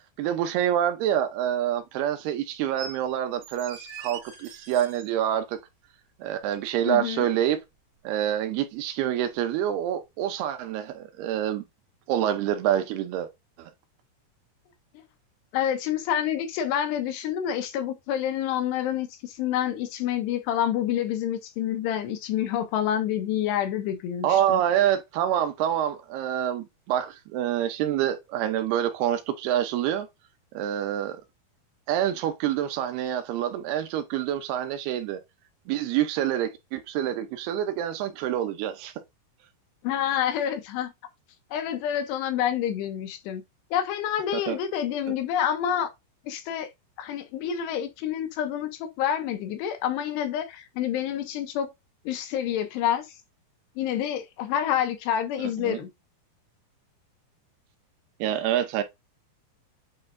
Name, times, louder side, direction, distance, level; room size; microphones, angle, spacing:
voice 1, 0.2-5.6 6.2-7.6 8.0-11.6 12.1-13.3 13.6-13.7 24.2-30.1 30.5-31.2 31.9-35.2 35.7-38.9 44.5-44.6 55.6-55.8 58.2-58.8, right 11 dB, 80° right, 2.6 m, -27 dB
sound 1, 2.8-3.0 3.4-5.1 6.5-6.6, right 7 dB, 60° right, 3.1 m, -42 dB
voice 2, 6.9-7.2 14.9-15.0 15.5-24.6 39.8-40.9 41.5-43.4 43.7-45.9 46.3-46.7 47.0-51.7 52.1-53.1 53.8-55.9, left 10 dB, 80° left, 2.9 m, -28 dB
8.7 x 4.3 x 2.6 m
omnidirectional pair, 4.9 m